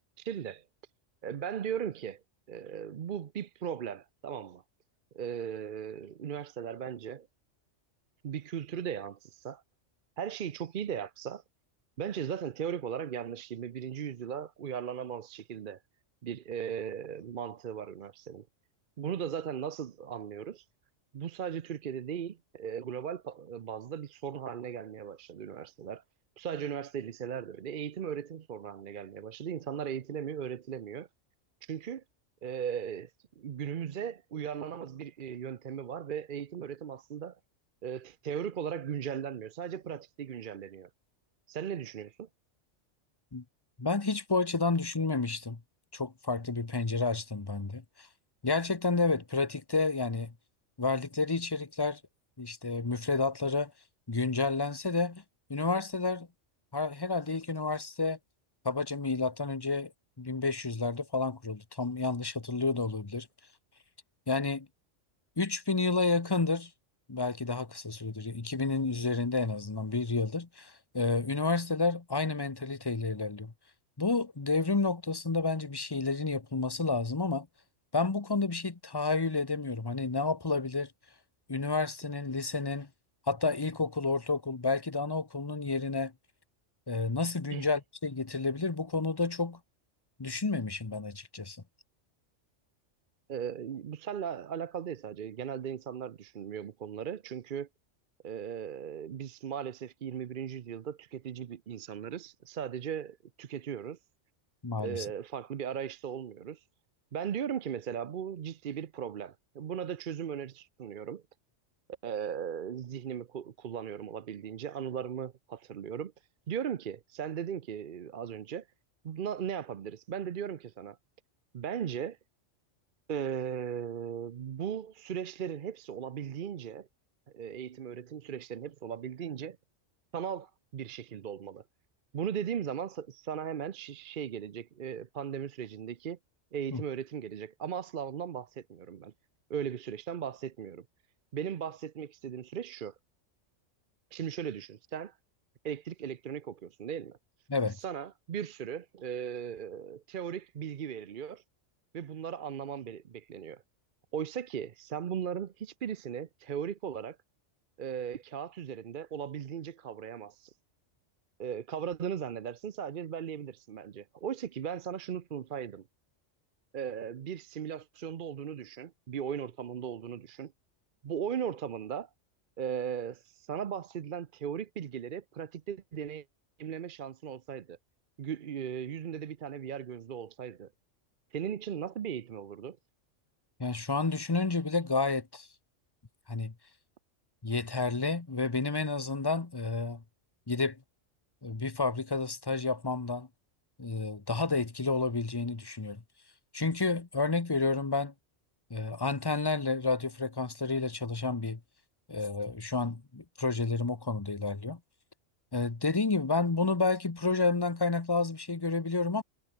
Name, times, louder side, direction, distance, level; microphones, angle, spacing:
voice 1, 0.2-0.6 1.2-2.2 2.5-4.6 5.1-7.3 8.2-9.6 10.2-11.4 12.0-15.8 16.2-18.5 19.0-20.6 21.1-26.0 26.4-31.1 31.6-32.0 32.4-33.1 33.4-37.4 37.8-40.9 41.5-42.3 87.5-87.7 93.3-97.7 98.2-104.0 104.8-106.6 107.1-111.2 112.0-116.1 116.5-118.7 119.0-121.0 121.5-122.2 123.1-126.9 127.3-129.6 130.1-131.6 132.1-136.2 136.5-139.1 139.5-140.8 141.3-143.0 144.1-145.2 145.6-147.2 147.8-151.4 151.9-153.6 154.1-157.2 157.8-160.5 161.4-165.8 166.7-170.5 171.0-172.1 172.6-176.2 176.6-177.8 178.2-180.7 181.3-182.8, right 8 dB, 50° right, 0.7 m, -37 dB
voice 2, 43.8-45.6 45.9-47.8 48.4-50.3 50.8-52.0 52.4-53.7 54.1-55.2 55.5-56.3 56.7-58.2 58.6-59.9 60.2-63.3 64.3-64.7 65.4-66.7 67.1-73.5 74.0-77.5 77.9-80.9 81.5-82.9 83.3-86.1 86.9-89.6 90.2-91.6 104.6-105.0 136.7-136.8 147.5-147.8 183.6-185.5 186.3-186.5 187.4-190.0 190.5-190.8 191.4-193.3 193.8-196.0 196.5-198.1 198.7-201.6 202.1-204.8 205.5-209.2, left 3 dB, 20° left, 1.0 m, -30 dB
omnidirectional pair, 1.3 m